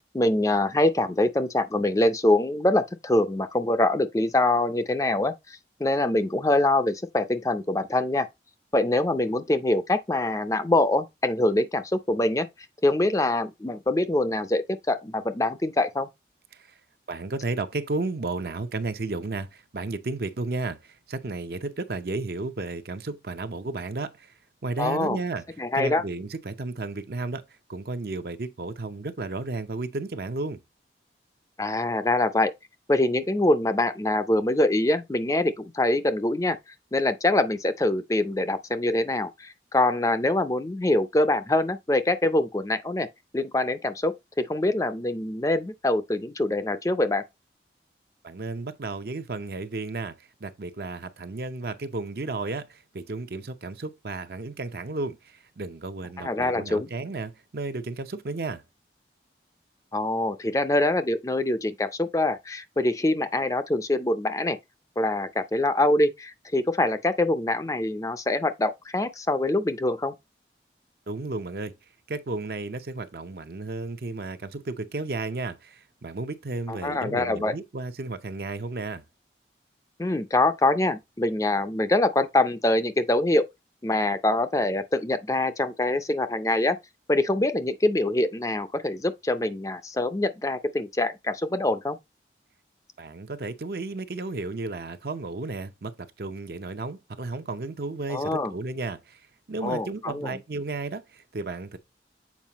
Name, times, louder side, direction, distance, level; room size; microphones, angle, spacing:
voice 1, 0.1-8.3 8.7-12.5 12.8-16.1 24.8-25.2 25.6-26.0 31.6-32.5 32.9-36.6 36.9-43.1 43.3-47.2 56.2-56.9 59.9-64.6 65.0-70.1 76.7-77.5 80.0-83.4 83.8-86.8 87.1-92.0 98.1-98.5 99.6-100.4, left 2 dB, 20° left, 0.5 m, -24 dB
voice 2, 17.1-24.3 24.6-25.4 25.8-30.6 48.2-58.6 71.1-71.7 72.1-79.0 93.0-99.2 99.5-101.8, right 3 dB, 60° right, 0.6 m, -33 dB
7.3 x 4.6 x 2.9 m
head